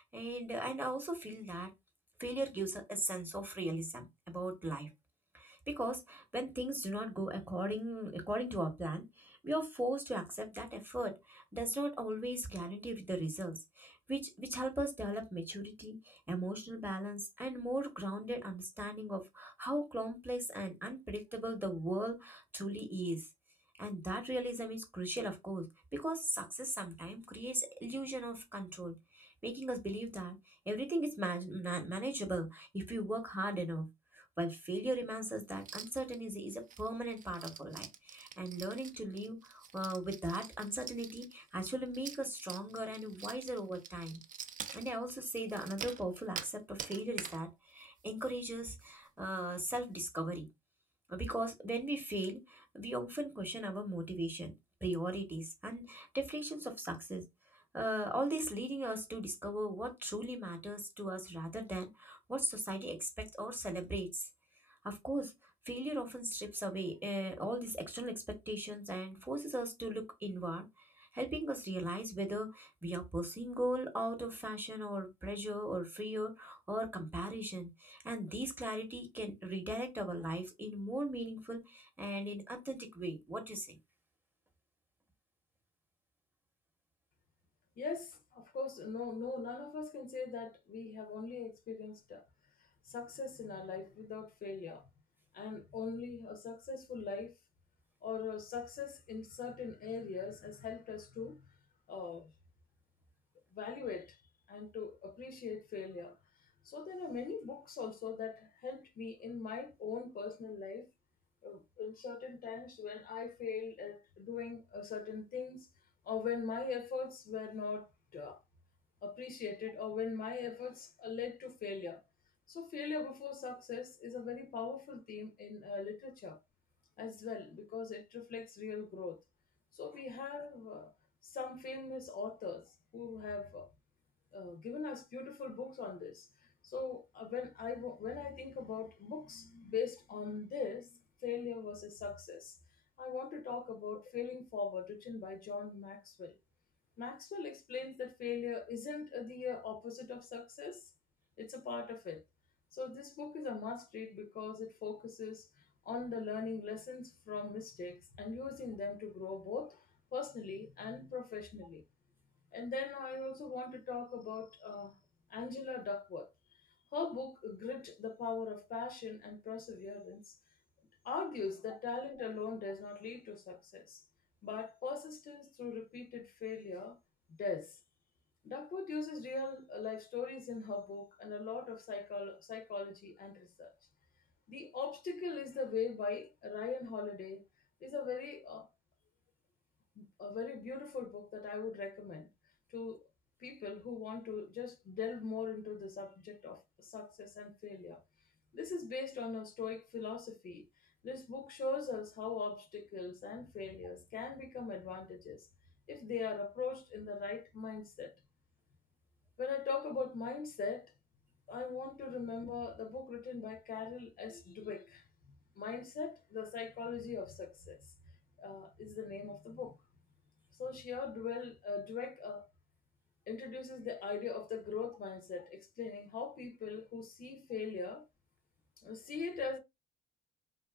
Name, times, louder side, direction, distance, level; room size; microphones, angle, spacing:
voice 1, 0.0-1.7 2.2-4.9 5.3-23.3 23.8-25.7 25.9-33.9 34.1-44.2 44.7-50.5 51.1-54.5 54.8-57.2 57.5-64.3 64.8-65.3 65.7-83.8, right 1 dB, 10° right, 0.8 m, -39 dB
sound 1, 35.6-36.2 36.5-46.5 46.8-47.4 47.8-47.9 48.2-48.5 48.8-48.9 49.4-49.6, right 8 dB, 45° right, 0.4 m, -47 dB
voice 2, 87.8-92.2 92.8-94.9 95.3-97.3 98.0-101.5 101.9-102.3 103.5-104.2 104.5-106.2 106.6-110.9 111.4-115.7 116.0-117.9 118.1-118.4 119.0-122.0 122.5-126.4 127.0-129.2 129.7-130.9 131.2-133.7 134.3-136.3 136.6-142.6 143.0-146.4 147.0-150.9 151.4-152.2 152.7-159.9 160.1-161.8 162.5-165.0 165.3-166.3 166.9-170.4 171.0-174.0 174.4-177.0 177.4-177.8 178.4-183.7 184.5-187.4 187.8-188.7 190.0-192.3 192.7-193.0 193.4-198.0 198.5-200.6 201.0-205.5 205.9-208.1 209.4-210.9 211.5-215.1 215.6-217.8 218.4-219.8 220.6-222.5 223.3-228.1 228.8-229.6, left 5 dB, 50° left, 0.5 m, -41 dB
2.6 x 2.4 x 2.2 m
supercardioid pair, 75°, 19 cm